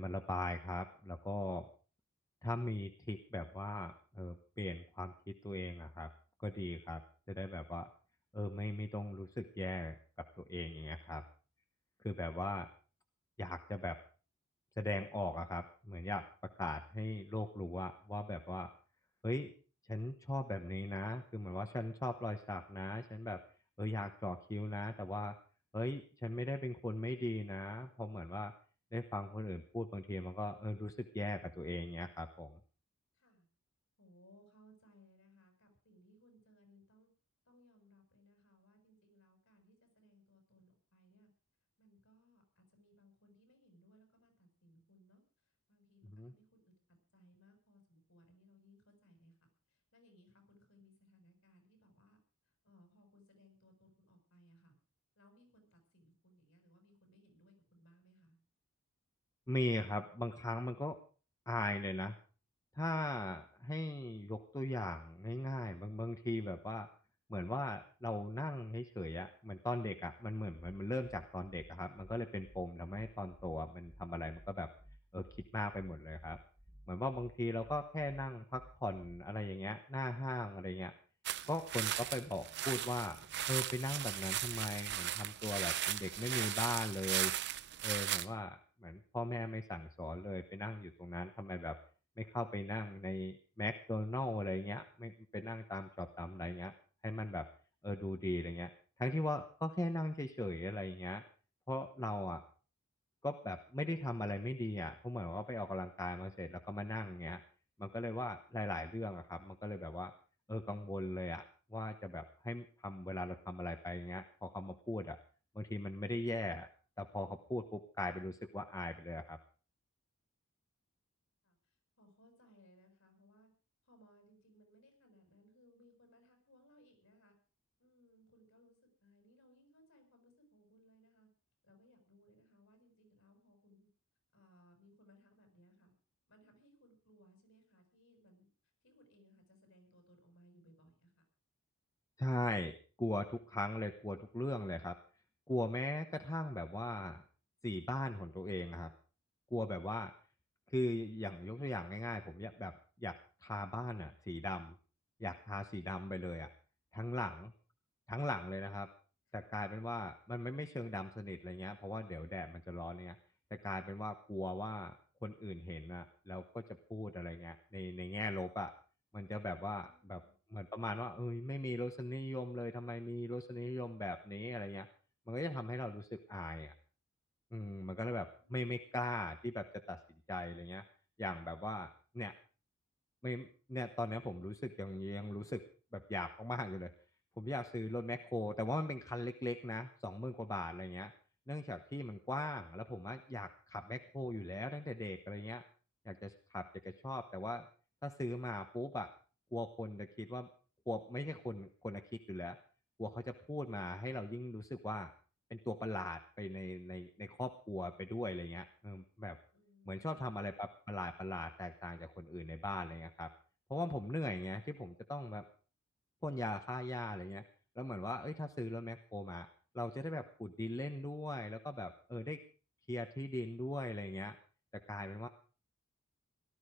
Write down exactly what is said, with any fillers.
มันระบายครับแล้วก็ถ้ามีทริกแบบว่าเอ่อเปลี่ยนความคิดตัวเองอะครับก็ดีครับจะได้แบบว่าเออไม่ไม่ต้องรู้สึกแย่กับตัวเองอย่างเงี้ยครับคือแบบว่าอยากจะแบบแสดงออกอะครับเหมือนอยากประกาศให้โลกรู้อะว่าแบบว่าเฮ้ยฉันชอบแบบนี้นะคือเหมือนว่าฉันชอบรอยสักนะฉันแบบเอออยากเจาะคิ้วนะแต่ว่าเฮ้ยฉันไม่ได้เป็นคนไม่ดีนะพอเหมือนว่า ได้ฟังคนอื่นพูดบางทีมันก็เออรู้สึกแย่กับตัวเองเงี้ยครับผมค่ะโอ้โฮเข้าใจเลยนะคะกับสิ่งที่คุณเจออันนี้ต้องต้องยอมรับเลยนะคะว่าจริงๆแล้วการที่จะแสดงตัวตนออกไปเนี่ยมันก็อาจจะมีบางคนที่ไม่เห็นด้วยแล้วก็มาตัดสินคุณเนาะบางทีมันก็อือฮึ ทำให้คุณอึดอัดใจมากพอสมควรอันนี้เรายิ่งเข้าใจเลยค่ะแล้วอย่างงี้ค่ะคุณเคยมีสถานการณ์ที่แบบว่าเอ่อพอคุณแสดงตัวตนคุณออกไปอะค่ะแล้วมีคนตัดสินคุณอย่างเงี้ยหรือว่ามีคนไม่เห็นด้วยกับคุณบ้างไหมคะมีครับบางครั้งมันก็อายเลยนะถ้าให้ยกตัวอย่างง่ายๆบางบางทีแบบว่าเหมือนว่าเรานั่งเฉยๆอะเหมือนตอนเด็กอะมันเหมือนมันมันเริ่มจากตอนเด็กอะครับมันก็เลยเป็นปมทำให้ตอนโตอะมันทำอะไรมันก็แบบเออคิดมากไปหมดเลยครับเหมือนว่าบางทีเราก็แค่นั่งพักผ่อนอะไรอย่างเงี้ยหน้าห้างอะไรเงี้ยก็คนก็ไปบอกพูดว่าเออไปนั่งแบบนั้นทำไมเหมือนทำตัวแบบเป็นเด็กไม่มีบ้านเลย เออเหมือนว่าเหมือนพ่อแม่ไม่สั่งสอนเลยไปนั่งอยู่ตรงนั้นทำไมแบบไม่เข้าไปนั่งในแมคโดนัลด์อะไรเงี้ยไม่ไปนั่งตามช็อปตามอะไรเงี้ยให้มันแบบเออดูดีอะไรเงี้ยทั้งที่ว่าก็แค่นั่งเฉยๆอะไรเงี้ยเพราะเราอะก็แบบไม่ได้ทำอะไรไม่ดีอะเพราะเหมือนว่าไปออกกำลังกายมาเสร็จแล้วก็มานั่งเงี้ยมันก็เลยว่าหลายๆเรื่องอะครับมันก็เลยแบบว่าเออกังวลเลยอะว่าจะแบบให้ทำเวลาเราทำอะไรไปเงี้ยพอเขามาพูดอะ บางทีมันไม่ได้แย่อะแต่พอเขาพูดปุ๊บกลายเป็นรู้สึกว่าอายไปเลยอะครับค่ะพอเข้าใจเลยนะคะเพราะว่าพอมาจริงๆมันไม่ได้ขนาดนั้นคือมีคนมาทักท้วงเราอีกนะคะอืมคุณก็รู้สึกอายนี่เรายิ่งเข้าใจความรู้สึกของคุณเลยนะคะเราก็อยากรู้เลยนะคะว่าจริงๆแล้วพอคุณอ่ามีคนมาทักแบบเนี้ยค่ะมันทำให้คุณกลัวใช่ไหมคะที่มันที่คุณเองอะค่ะจะแสดงตัวตนออกมาอยู่บ่อยๆอะค่ะใช่กลัวทุกครั้งเลยกลัวทุกเรื่องเลยครับกลัวแม้กระทั่งแบบว่าสีบ้านของตัวเองอะครับกลัวแบบว่าคืออย่างยกตัวอย่างง่ายๆผมอยากแบบอยากทาบ้านอะสีดำอยากทาสีดำไปเลยอะทั้งหลังทั้งหลังเลยนะครับแต่กลายเป็นว่ามันไม่ไม่เชิงดำสนิทอะไรเงี้ยเพราะว่าเดี๋ยวแดดมันจะร้อนไรเงี้ยแต่กลายเป็นว่ากลัวว่าคนอื่นเห็นน่ะแล้วก็จะพูดอะไรเงี้ยในในแง่ลบอะ มันจะแบบว่าอืแบบมเหมือนประมาณว่าเฮ้ยไม่มีรสนิยมเลยทำไมมีรสนิยมแบบนี้อะไรเงี้ยมันก็จะทำให้เรารู้สึกอายอะอืมมันก็เลยแบบไม่ไม่กล้าที่แบบจะตัดสินใจอะไรเงี้ยอย่างแบบว่าเนี่ยไม่เนี่ยตอนเนี้ยผมรู้สึกยังยังรู้สึกแบบอยากมากๆอยู่เลยผมอยากซื้อรถแมคโครแต่ว่ามันเป็นคันเล็กๆนะสองหมื่นกว่าบาทอะไรเงี้ยเนื่องจากที่มันกว้างแล้วผมอะอยากขับแมคโครอยู่แล้วตั้งแต่เด็กอะไรเงี้ย อยากจะขับอยากจะชอบแต่ว่าถ้าซื้อมาปุ๊บอะกลัวคนจะคิดว่ากลัวไม่ใช่คนคนน่ะคิดอยู่แล้วกลัวเขาจะพูดมาให้เรายิ่งรู้สึกว่าเป็นตัวประหลาดไปในในในครอบครัวไปด้วยอะไรเงี้ยเออแบบอืเหมือนชอบทำอะไรม แบบประหลาดๆแตกต่างจากคนอื่นในบ้านอะไรเงี้ยครับเพราะว่าผมเหนื่อยไงที่ผมจะต้องแบบพ่นยาฆ่าหญ้าอะไรเงี้ยแล้วเหมือนว่าเฮ้ยถ้าซื้อรถแมคโครมาเราจะได้แบบขุดดินเล่นด้วยแล้วก็แบบเออได้เคลียร์ที่ดินด้วยอะไรเงี้ยแต่กลายเป็นว่า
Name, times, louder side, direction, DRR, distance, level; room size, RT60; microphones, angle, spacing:
voice 1, 0.0-1.7 2.4-6.1 6.4-7.0 7.3-7.9 8.3-11.2 12.0-12.7 13.4-14.0 14.8-16.2 16.6-18.7 19.2-19.5 19.9-23.4 23.8-25.3 25.7-28.5 28.9-32.6 46.1-46.3 59.5-61.0 61.5-62.2 62.8-66.9 67.3-74.7 75.1-75.3 75.5-76.4 76.9-80.9 81.5-83.2 83.5-87.4 87.8-91.8 92.2-96.7 97.0-97.5 97.8-98.7 99.0-101.2 101.7-102.4 103.2-107.4 107.8-110.1 110.5-111.4 111.7-115.2 115.5-116.7 117.0-119.4 142.2-142.7 143.0-145.0 145.5-147.2 147.6-148.9 149.5-150.1 150.7-152.7 153.0-154.7 155.2-156.5 156.9-157.5 158.1-158.9 159.3-163.2 163.5-165.0 165.2-166.6 166.9-168.7 169.1-170.2 170.5-174.9 175.3-176.7 177.5-180.0 180.3-180.8 181.2-181.9 182.1-182.3 183.2-185.6 185.9-186.9 187.4-191.1 191.5-195.6 196.0-197.7 198.0-199.1 199.5-200.5 200.9-202.6 203.0-205.1 205.5-209.4 209.9-213.3 213.7-215.4 216.2-217.4 217.8-219.5 219.7-222.4 222.9-224.3 224.9-225.3, left 1 dB, 15° left, 7 dB, 1.1 m, -40 dB
voice 2, 33.1-33.5 34.0-37.1 37.5-41.3 41.8-45.2 45.7-49.3 49.7-52.2 52.6-54.8 55.2-58.4 121.4-121.6 122.0-123.5 123.8-127.3 127.8-131.3 131.6-133.9 134.3-135.9 136.3-138.5 138.8-141.2 159.3-159.5 169.6-170.4 178.4-179.0 209.5-210.4, equal, 70° left, 5 dB, 6.4 m, -66 dB
Outside the club, 71.4-79.5, equal, 5° right, 1.2 m, -58 dB
sound 1, 81.3-88.3, right 12 dB, 55° right, 0.7 m, -37 dB
17.5 x 13.5 x 5.0 m, 0.37 s
head